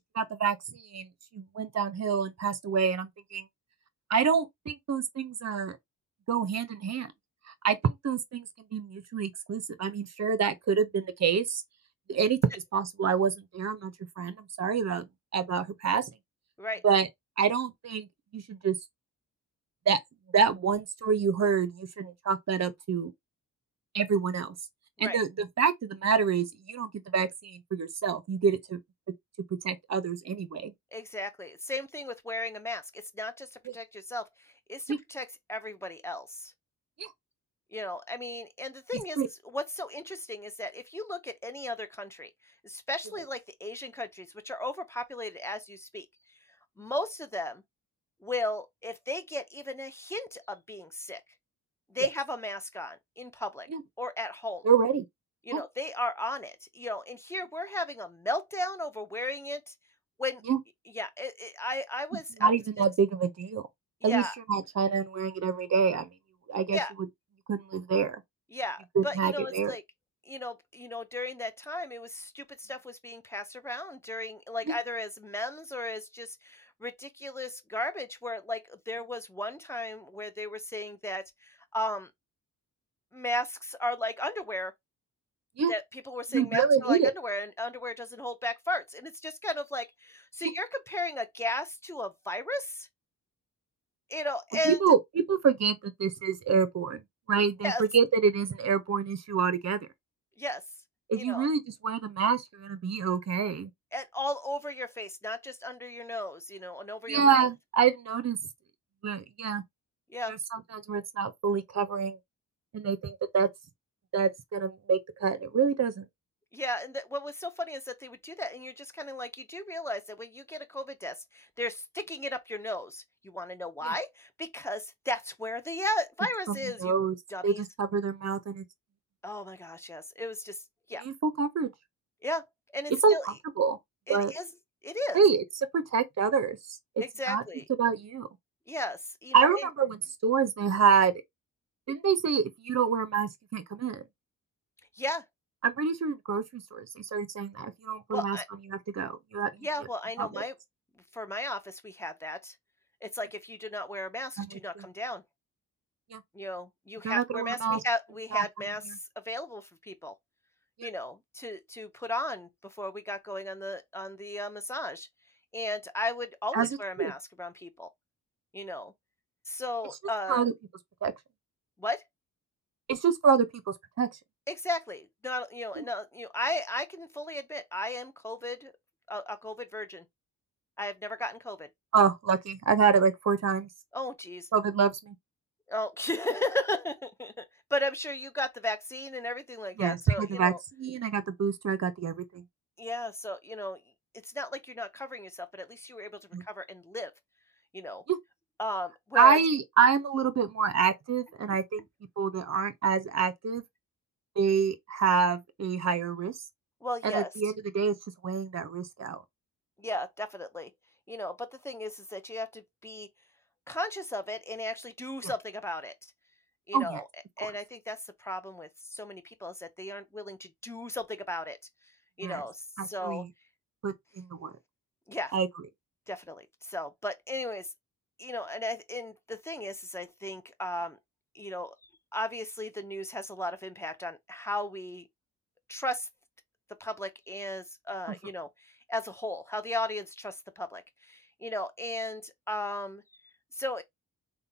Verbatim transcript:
got the vaccine, she went downhill and passed away, and I'm thinking, I don't think those things are go hand in hand. I think those things can be mutually exclusive. I mean, sure, that could have been the case. Anything is possible. I wasn't there. I'm not your friend. I'm sorry about about her passing. Right. But I don't think you should just that that one story you heard, you shouldn't chalk that up to everyone else. And Right. the the fact of the matter is you don't get the vaccine for yourself. You get it to to protect others anyway. Exactly. Same thing with wearing a mask. It's not just to Yeah, protect yourself, it's to yeah, protect everybody else. yeah. You know, I mean, and the thing It's is, great. is what's so interesting is that if you look at any other country, especially Mhm. like the Asian countries, which are overpopulated as you speak, most of them will, if they get even a hint of being sick, they have Yes. a mask on in public Yeah, or at home. they're ready. You Yeah, know, they are on it. You know, and here we're having a meltdown over wearing it when, yeah. y- yeah, it, it, I, I It's was, I not was even that just, big of a deal. At yeah, least you're not China and wearing it every day. I mean, you I guess yeah. you would you couldn't live there. Yeah, You couldn't but, you have know, it it's there. like, you know you know, during that time, it was stupid stuff was being passed around during like, Yeah, either as memes or as just ridiculous garbage where, like, there was one time where they were saying that, um, masks are like underwear, yeah. that people were saying You masks really are need like it. underwear, and underwear doesn't hold back farts, and it's just kind of like, so Yeah. you're comparing a gas to a virus? You know, Well, and people people forget that this is airborne, right? They yes, forget that it is an airborne issue altogether. yes, If you you know really just wear the mask, you're gonna be okay. and all over your face, not just under your nose, you know, and over your mouth. Yeah, I've noticed, but yeah, Yeah, there's sometimes where it's not fully covering, and they think that that's that's gonna make the cut, and it really doesn't. yeah, and that what was so funny is that they would do that, and you're just kinda like, you do realize that when you get a COVID test, they're sticking it up your nose. You wanna know Yeah, why? Because that's where the, uh, it's virus from the is, you nose. They just dummies. cover their mouth, and it's Oh my gosh, yes. It was just you yeah, need full coverage. yeah, and it's It's still I uncomfortable, it but is it hey, is. it's to protect others. It's not just Exactly. about you. Yes, you I know, and remember when stores they had didn't they say if you don't wear a mask, you can't come in? yeah, I'm pretty sure in grocery stores they started saying that if you don't put a well, I mask on, you have to go. You have you yeah, can't well, I know have my it. for my office, we had that. It's like, if you do not wear a mask, do not come down. Yeah, You know, you if you're have not to gonna wear wear a masks. We mask, had we stop had coming here. masks available for people, Yeah, you know, to to put on before we got going on the on the, uh, massage, and I would as always it wear a should. mask around people, you know. So, It's just for uh other people's protection. what? It's just for other people's protection. Exactly. Not, you know, Yeah, no, you know, I I can fully admit I am COVID a a COVID virgin. I have never gotten COVID. oh, lucky. I've had it like four times. Oh, geez. COVID loves me. Oh, but I'm sure you got the vaccine and everything like that, Yes, I so, got the you know. vaccine, I got the booster, I got the everything. Yeah, so, you know, y it's not like you're not covering yourself, but at least you were able to Yeah. recover and live, you know? Yeah. Um, whereas I I'm a little bit more active, and I think people that aren't as active, they have a higher risk, well, and at the yes. end of the day, it's just weighing that risk out. Yeah, definitely. You know, but the thing is is that you have to be conscious of it and actually do Yeah. something about it. You Oh, know, yes, of a- and I course. think that's the problem with so many people is that they aren't willing to do something about it. You know, Yes, so actually put in the work. yeah, I agree. definitely. So, but anyways, you know, and I and the thing is is I think um, you know, obviously the news has a lot of impact on how we trust the public as uh For you sure. know as a whole, how the audience trusts the public, you know and um so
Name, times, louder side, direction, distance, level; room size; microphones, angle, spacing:
voice 1, 0.2-1.1 1.3-3.5 4.1-5.8 6.3-7.1 7.6-8.5 8.7-11.6 12.1-12.4 12.7-15.1 15.3-16.0 16.8-17.1 17.4-18.1 18.3-18.8 19.9-20.0 20.3-23.1 23.9-24.5 25.0-28.8 29.6-30.7 34.9-35.0 37.0-37.1 39.2-39.3 53.7-53.8 54.6-55.0 55.5-55.6 60.5-60.6 62.4-63.6 64.0-66.1 66.5-66.8 67.5-68.2 68.9-69.8 74.7-74.8 85.6-85.7 86.3-87.1 90.4-90.5 94.6-97.0 97.3-99.8 101.1-103.7 107.1-108.4 109.0-109.6 110.3-112.2 112.7-113.5 114.1-116.1 123.8-123.9 126.5-127.2 127.4-128.6 131.0-131.7 133.0-133.8 134.1-134.3 135.1-135.4 135.7-136.6 137.0-137.4 137.8-138.3 139.3-141.1 141.9-144.0 145.6-148.4 148.7-149.5 150.2-150.4 154.4-154.9 156.1-156.2 157.0-157.8 158.3-158.5 160.8-160.9 166.5-166.7 167.0-167.1 170.3-170.5 171.0-171.1 172.9-174.1 175.8-175.9 181.9-183.7 184.5-185.1 189.8-192.4 196.3-196.4 198.1-198.2 199.1-201.8 202.2-203.6 204.4-206.3 207.0-207.9 208.2-209.2 216.7-217.0 217.4-217.5 222.2-222.4 222.8-223.3 223.8-224.5 225.3-225.5, right 6 dB, 45° right, 0.7 m, -27 dB
voice 2, 30.9-36.5 37.7-39.2 39.4-42.3 42.6-46.1 46.8-47.6 48.2-51.2 51.9-53.7 54.0-54.6 55.5-59.7 60.2-60.4 60.9-62.5 64.0-64.3 66.7-66.9 68.5-69.8 70.3-82.1 83.1-84.7 85.7-92.9 94.1-94.8 97.6-97.8 100.4-100.6 101.2-101.5 103.9-107.4 110.1-110.3 116.5-127.0 127.3-127.6 129.2-130.6 130.9-131.0 132.2-132.4 132.7-133.3 134.1-134.5 134.8-135.2 137.0-137.6 138.7-139.6 144.9-145.2 148.1-148.4 149.6-150.5 151.1-152.5 153.0-155.2 156.3-158.8 159.2-160.1 160.8-165.1 165.5-167.9 168.5-168.9 169.5-170.5 171.8-172.0 174.5-178.7 179.1-180.0 180.8-181.7 183.9-184.5 185.7-187.4 187.7-190.6 192.8-193.8 194.2-197.1 197.7-198.0 198.6-199.4 206.8-207.5 209.8-210.7 211.1-213.1 213.7-216.1 216.7-217.0 217.4-221.6 222.2-223.2 225.1-225.3 226.1-227.7 228.2-231.0 231.3-231.7 232.1-235.0 235.7-236.1 236.8-243.0 243.5-243.8, left 1 dB, 5° left, 0.5 m, -35 dB
3.5 x 2.3 x 2.7 m
cardioid pair, 70°, 38 cm